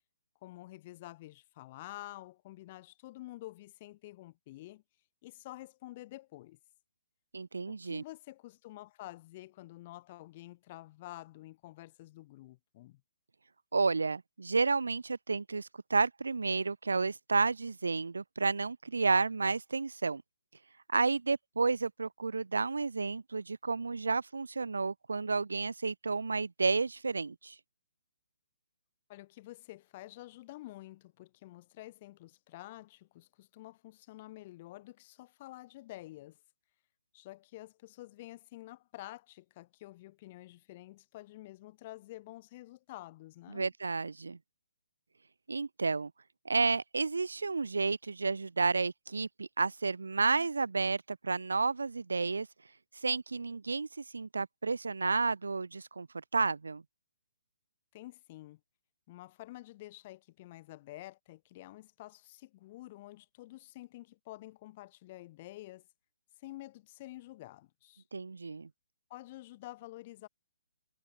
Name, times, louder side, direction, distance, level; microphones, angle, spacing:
voice 1, 0.4-4.8 5.2-6.6 7.7-13.0 29.1-36.4 37.1-43.7 57.9-58.6 59.1-65.8 66.4-68.0 69.1-70.3, left 17 dB, 30° left, 6.1 m, -49 dB
voice 2, 7.3-8.0 13.7-20.2 20.9-27.5 43.5-44.4 45.5-46.1 46.4-52.5 53.0-53.9 54.1-56.1 56.3-56.8 68.1-68.7, right 4 dB, 65° right, 1.5 m, -31 dB
figure-of-eight pair, 130°, 0 cm